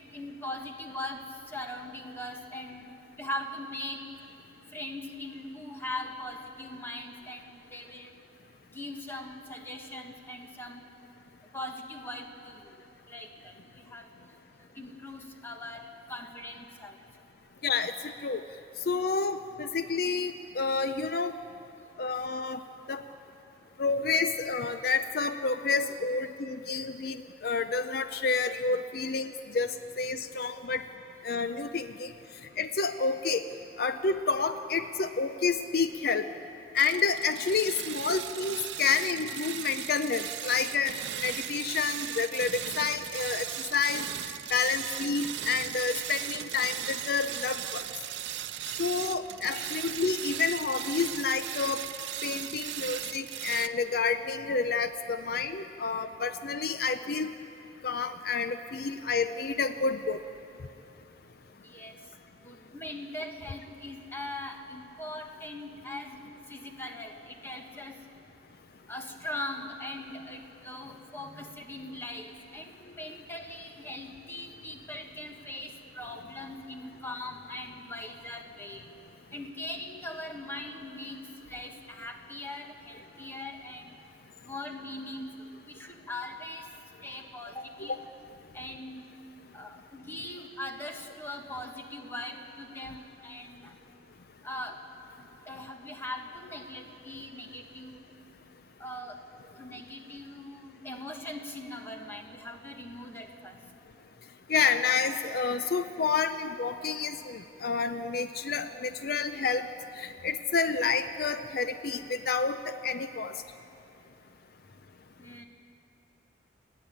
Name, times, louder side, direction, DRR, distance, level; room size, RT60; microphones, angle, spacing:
voice 1, 0.1-4.2 4.7-8.1 8.7-10.9 11.5-12.8 13.1-17.2 44.3-44.5 48.3-48.7 49.5-49.7 61.5-62.1 62.4-66.2 66.5-68.1 68.9-78.9 79.1-84.0 84.4-86.7 87.0-88.0 88.5-89.0 89.5-93.8 94.4-94.8 95.4-98.1 98.8-99.2 99.5-103.6 115.2-115.4, left 1 dB, 15° left, 3 dB, 1.5 m, -41 dB
voice 2, 17.6-18.4 18.9-21.3 22.0-22.6 22.9-23.0 23.8-30.8 31.2-32.1 32.6-33.4 33.8-36.3 36.7-43.5 43.7-44.1 44.5-47.8 48.8-51.8 52.2-57.3 57.8-60.2 87.9-88.0 104.5-109.7 110.0-113.4, left 5 dB, 60° left, 10 dB, 0.5 m, -29 dB
shutter door's chain, 36.8-53.7, right 12 dB, 90° right, 0.6 m, -37 dB
29.0 x 10.5 x 9.4 m, 3.0 s
head